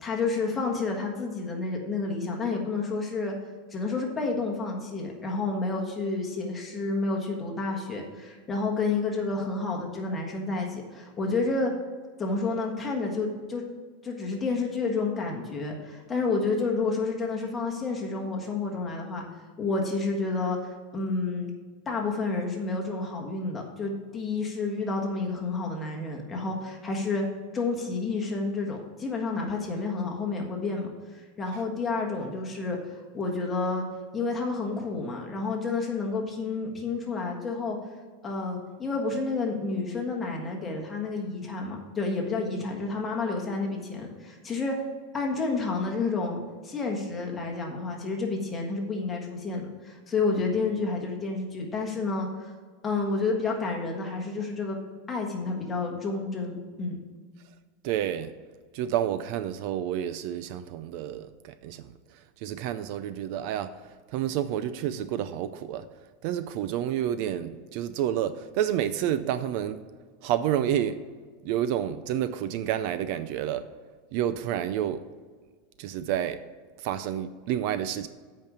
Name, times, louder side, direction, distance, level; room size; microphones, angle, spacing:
voice 1, 0.0-3.3 3.7-11.7 12.2-13.7 14.0-19.2 19.6-20.6 20.9-21.5 21.8-27.2 27.5-33.8 34.1-37.8 38.2-44.8 45.1-52.5 52.8-54.8 55.1-57.0, left 3 dB, 15° left, 1.6 m, -30 dB
voice 2, 57.8-58.3 58.7-63.8 64.1-65.9 66.2-69.8 70.2-71.0 71.4-73.7 74.1-75.0 75.8-76.4 76.8-78.1, right 10 dB, 50° right, 0.4 m, -29 dB
8.1 x 5.3 x 7.0 m
supercardioid pair, 155°, 0 cm